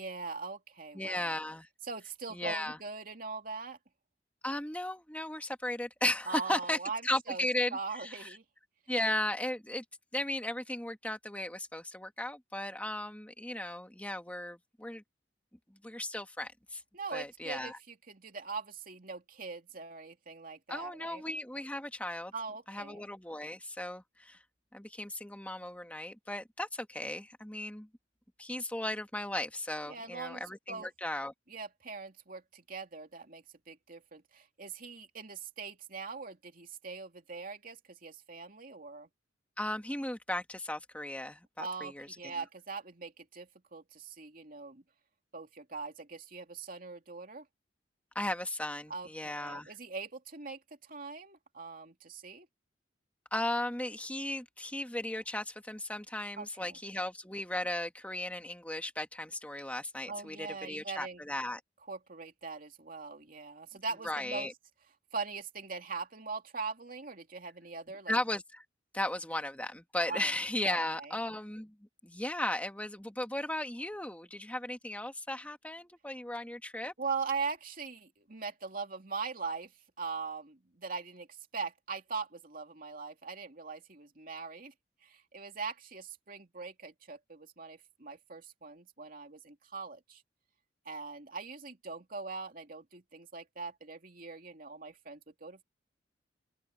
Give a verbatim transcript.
Yeah, okay, wow. Yeah. So it's still going Yeah. good and all that? Um, no, no, we're separated. Oh, It's I'm so complicated. sorry. Yeah, it it's I mean, everything worked out the way it was supposed to work out, but, um, you know, yeah, we're we're we're still friends, No, but it's good yeah. if you can do that. Obviously, no kids or anything like Oh, that, no, right? we we have a child. Oh, I have a okay. little boy, so I became single mom overnight, but that's okay. I mean, he's the light of my life, so, Yeah, as you know, long as everything both worked out. yeah, parents work together, that makes a big difference. Is he in the States now, or did he stay over there, I guess, 'cause he has family, or Um, he moved back to South Korea about three Oh, okay, years ago. yeah, 'cause that would make it difficult to see, you know, both your guys. I guess, do you have a son or a daughter? I have a son, yeah. Okay. Is he able to make the time, um, to see? Um, he he video chats with them sometimes, like, Okay. he helps we read a Korean and English bedtime story last night, Oh, so we did a yeah, you video gotta chat for that. incorporate that as well, yeah. So that was the Right. most funniest thing that happened while traveling, or did you have any other, like That was that was one of them, but Oh, yeah, okay. um, yeah, it was bu but what about you? Did you have anything else that happened while you were on your trip? Well, I actually met the love of my life, um, that I didn't expect. I thought was the love of my life. I didn't realize he was married. It was actually a spring break I took. It was my f my first ones when I was in college, and I usually don't go out and I don't do things like that, but every year, you know, all my friends would go to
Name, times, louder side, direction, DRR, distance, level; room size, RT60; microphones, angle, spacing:
voice 1, 0.0-1.4 1.8-3.8 6.3-7.4 7.7-8.4 16.9-21.2 22.3-23.0 29.9-30.9 31.5-39.1 41.6-44.8 45.3-47.4 48.9-52.5 56.4-56.8 60.1-61.2 61.9-64.5 65.1-68.1 70.1-70.3 70.6-71.2 77.0-79.7 80.0-81.3 81.5-84.7 85.0-90.2 90.8-95.6, right 4 dB, 45° right, 2.8 m, -41 dB
voice 2, 0.9-1.7 2.3-2.8 4.4-8.3 8.9-9.8 10.1-15.0 15.7-16.8 17.1-17.8 20.7-22.3 22.7-24.4 24.7-27.9 28.4-31.3 39.6-42.3 48.2-49.7 53.3-61.6 64.0-64.5 68.1-68.6 68.9-71.7 72.0-76.9, left 1 dB, 10° left, 1.9 m, -36 dB
open air
head